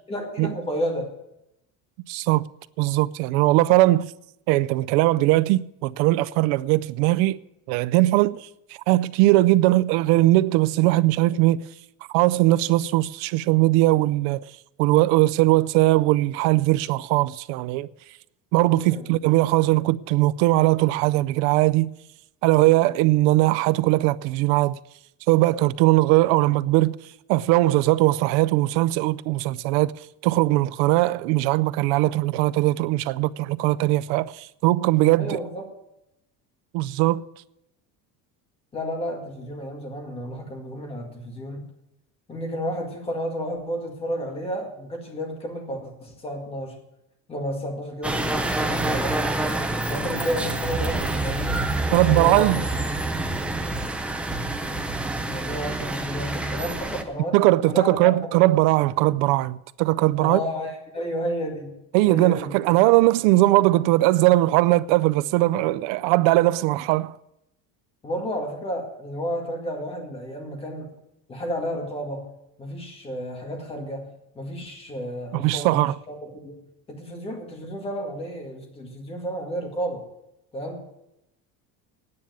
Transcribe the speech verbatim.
ايدك ايدك مقيده. بالظبط بالظبط، يعني انا والله فعلا، يعني انت من كلامك دلوقتي وكمان الافكار اللي جت في دماغي، يعني دي فعلا في حاجات كتيره جدا غير النت، بس الواحد مش عارف مين حاصل نفسه بس وسط السوشيال ميديا وال والوسائل الواتساب والحال فيرشوال خالص يعني. برضه في فكره جميله خالص انا كنت مقيم عليها طول حياتي قبل كده عادي، الا وهي ان انا حياتي كلها كانت على التلفزيون عادي، سواء بقى كرتون وانا صغير او لما كبرت، افلام ومسلسلات ومسرحيات ومسلسل ومسلسلات، تخرج من القناه مش عاجبك الا على تروح لقناه تانيه، تروح مش عاجبك تروح لقناه تانيه، فممكن ايوه بجد. بالظبط. بالظبط. لا لا لا، التلفزيون ايام زمان ان الواحد كان بيقوم من على التلفزيون، ان كان واحد في قنوات الواحد بيقعد يتفرج عليها ما كانتش اللي هي بتكمل بعد الساعه اتناشر. لما الساعه اتناشر كده تلاقي في قناه شغاله، وانت بتلاقي تتفرج براحتك في البريد. طب براين. الموضوع بالنسبه لي كان كمان فتره قنوات تفتكر تفتكر قناه قناه قناه براعم قناه براعم تفتكر قناه براعم؟ اه ايوه هي دي. هي دي انا فاكر، انا انا نفس النظام برضه كنت بتاذى انا من الحوار انها تتقفل، بس انا عدى على نفس المرحله. وبرضه على فكرة اللي هو ترجع الواحد لأيام ما كان الحاجة عليها رقابة، مفيش آه، حاجات خارجة، مفيش آه، مفيش ألفاظ، مفيش ثغره. الكلام ده كله. التلفزيون التلفزيون فعلا عليه التلفزيون فعلا عليه رقابة. فاهم؟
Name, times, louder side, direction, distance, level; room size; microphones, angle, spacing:
voice 1, 0.1-1.2 18.7-19.1 35.2-35.7 38.7-41.7 42.3-46.8 47.3-49.2 49.8-51.7 52.0-53.2 55.2-57.4 57.7-58.3 60.2-62.5 68.0-70.9 71.3-80.1 80.5-80.9, equal, 15° left, 1.9 m, -32 dB
voice 2, 2.1-2.4 2.8-4.1 4.5-7.4 7.7-8.5 8.9-11.6 12.1-14.4 14.8-17.9 18.5-21.9 22.4-24.8 25.3-26.9 27.3-29.9 30.2-35.4 36.7-37.2 51.9-52.6 57.3-60.4 61.9-67.2 75.3-75.9, right 18 dB, 80° right, 0.5 m, -20 dB
sound 1, 48.0-57.0, right 2 dB, 5° right, 0.5 m, -27 dB
9.6 x 8.8 x 9.3 m
cardioid pair, 180°, 37 cm